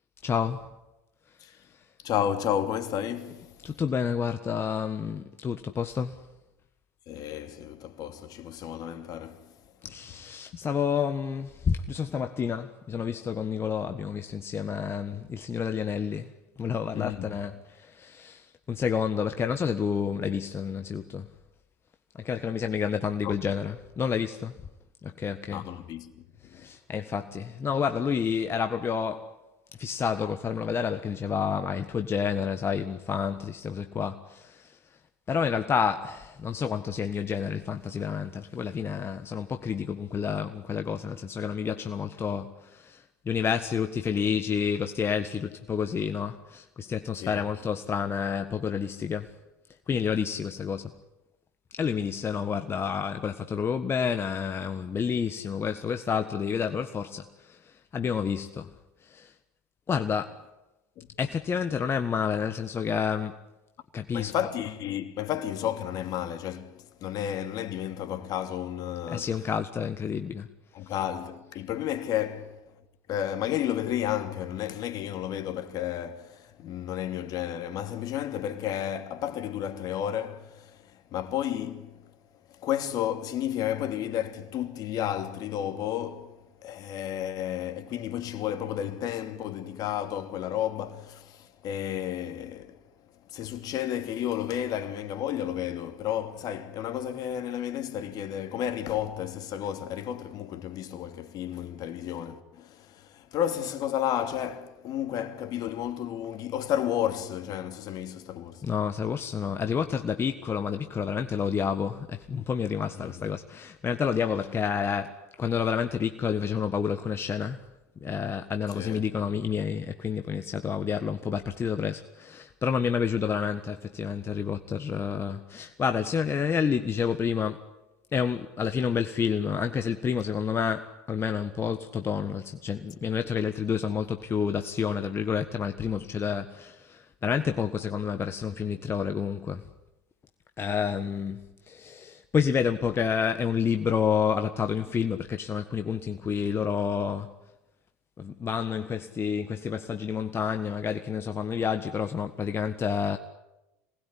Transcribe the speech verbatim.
Ciao, Ciao, ciao, come stai? tutto bene? Guarda, mm, tu tutto a posto? Sì, sì, tutto a posto, non ci possiamo lamentare. Stavo, mm, giusto stamattina, mi sono visto con Nicolò, abbiamo visto insieme mm, Il Signore degli Anelli. Volevo Mm. parlartene un secondo, perché non so se tu l'hai visto innanzitutto, anche perché non mi sembri grande fan di quel No, genere. Non l'hai visto? Ok, ok. no, non l'ho visto. E infatti, no, guarda, lui era proprio fissato col farmelo vedere perché diceva, ma è il tuo genere, sai, il fantasy, queste cose qua. Però in realtà non so quanto sia il mio genere il fantasy veramente, perché poi alla fine sono un po' critico con quella- con quelle cose, nel senso che non mi piacciono molto gli universi tutti felici, con sti elfi, tutti un po' così, no? Queste atmosfere Sì. molto strane, poco realistiche. Quindi glielo dissi questa cosa. E lui mi disse: No, guarda, quello è fatto proprio bene, è un- bellissimo, questo, quest'altro, devi vederlo per forza. Abbiamo visto. Guarda, effettivamente non è male, nel senso che mm, Ma capisco. infatti, ma infatti so che non è male, cioè non è, non è diventato a caso un, Eh sì, è un cult incredibile. un cult. Il problema è che eh, magari lo vedrei anche, non è, non è che io non lo vedo perché non è il mio genere, ma semplicemente perché, a parte che dura tre ore, ma poi questo significa che poi devi vederti tutti gli altri dopo eh, e quindi poi ci vuole proprio del tempo dedicato a quella roba. E se succede che io lo veda, che mi venga voglia, lo vedo, però sai, è una cosa che nella mia testa richiede, come Harry Potter, stessa cosa. Harry Potter comunque ho già visto qualche film in televisione, però stessa cosa là, cioè, comunque capitoli molto lunghi, o Star Wars, cioè, non so se hai mai visto Star Wars. No, Star Wars no. Harry Potter da piccolo, ma da piccolo veramente lo odiavo. E un po' mi è rimasta questa cosa. Ma in realtà lo odiavo perché quando ero veramente piccolo mi facevano paura alcune scene. Eh, almeno Sì. così mi dicono i miei. E quindi poi ho iniziato a odiarlo un po' per partito preso. Però non mi è mai piaciuto veramente, effettivamente, Harry Potter. eh. Guarda, Il Signore degli Anelli, dicevo prima, è un- alla fine un bel film, anche se il primo, secondo me, almeno è un po' sottotono. nel sen- Cioè, mi hanno detto che gli altri due sono molto più d'azione, tra virgolette, ma il primo succede veramente poco, secondo me, per essere un film di tre ore comunque. Ehm, Poi si vede un po' che è un libro adattato in un film, perché ci sono alcuni punti in cui loro vanno in questi, in questi passaggi di montagna, magari che ne so, fanno i viaggi, però sono praticamente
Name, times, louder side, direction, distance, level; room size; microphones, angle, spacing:
voice 1, 0.2-0.7 1.7-1.8 3.6-6.2 9.8-16.3 16.6-21.3 22.2-24.6 25.0-25.7 26.4-29.4 29.8-34.8 35.3-49.3 49.9-50.9 51.8-58.7 59.0-59.3 59.9-60.5 61.2-63.4 63.9-64.5 69.1-70.5 70.8-71.1 108.6-117.7 118.0-127.7 128.1-139.6 140.6-147.3 148.2-153.2, left 7 dB, 30° left, 1.5 m, -29 dB
voice 2, 2.0-3.8 7.1-9.6 16.9-17.4 23.2-23.3 25.5-26.7 30.2-30.3 47.2-47.4 61.0-61.1 64.1-69.4 70.7-72.8 73.1-82.1 82.5-92.8 93.1-108.7 113.0-113.2 118.7-119.0, left 10 dB, 55° left, 2.7 m, -32 dB
27.0 x 20.0 x 10.0 m
hypercardioid pair, 80°, 8 cm